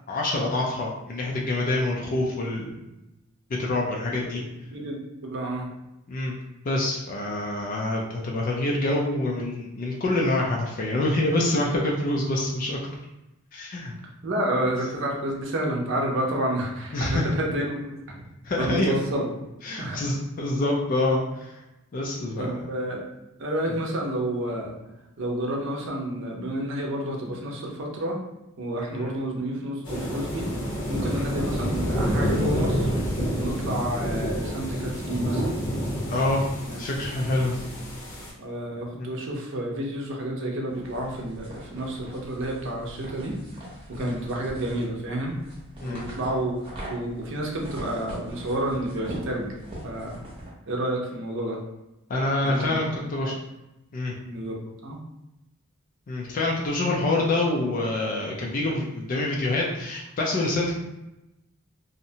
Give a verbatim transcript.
عشر أضعافها من ناحية الجمدان والخوف والبيت الرعب والحاجات دي. الدنيا كلها اه. مم. بس ف- هتبقى تغيير جو من من كل النواحي حرفيا هي بس محتاجة فلوس بس مش أكتر. لا اذا بتدفع فلوس دي سهله، انت عارف بقى طبعا. الحفلات هنا أيوه بتتوصل. بالظبط اه. بس ف طب آه، ايه رايك مثلا لو لو جربنا مثلا، بما ان هي برضه هتبقى في نفس الفتره واحنا مم. برضه مزنوقين في نص الفلوس دي، ممكن نحجز مثلا حاجه جوه مصر ونطلع آه، سانت كاترين مثلا. اه فكرة حلوة. آه، كنت بشوف فيديوز وحاجات زي كده بيطلعوا في ال- في نفس الفترة اللي هي بتاع الشتا دي، وكانت بتبقى حاجات جميلة فاهم. مم. بيطلعوا و- وفي ناس كانت بتبقى مصورة إن بيبقى فيه تلج. فا إيه رأيك في الموضوع ده؟ أنا أنا تلج فعلا كنت بش... مم. نيويورك صح؟ مم. فعلا كنت بشوف الحوار ده وكان بيجي قدامي فيديوهات. كنت أحسب إن سانت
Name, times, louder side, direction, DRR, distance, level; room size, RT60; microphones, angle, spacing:
voice 1, 0.1-2.8 3.6-4.4 6.1-6.4 6.6-12.8 13.5-13.9 16.9-17.4 18.4-18.9 19.6-21.6 21.9-22.6 28.9-29.1 31.1-31.2 36.1-36.5 36.8-37.6 38.9-39.1 43.9-44.1 45.8-46.0 52.1-53.3 53.9-54.1 56.1-60.8, left 2 dB, 40° left, -2 dB, 0.4 m, -26 dB
voice 2, 4.7-5.7 14.2-17.9 18.6-19.3 19.8-20.0 22.4-23.0 23.4-24.7 25.2-28.2 28.6-30.5 30.9-32.9 33.4-35.5 36.6-36.8 38.4-43.3 43.9-45.3 45.8-46.6 46.9-49.5 49.8-50.2 50.7-51.6 52.4-52.9 54.2-54.5 54.8-55.0, right 1 dB, 60° right, -1 dB, 0.6 m, -30 dB
sound 1, 29.8-38.3, equal, 75° left, 0.9 m, -28 dB
sound 2, 40.7-50.5, right 1 dB, 25° right, 0.7 m, -41 dB
2.6 x 2.1 x 2.7 m, 0.93 s
head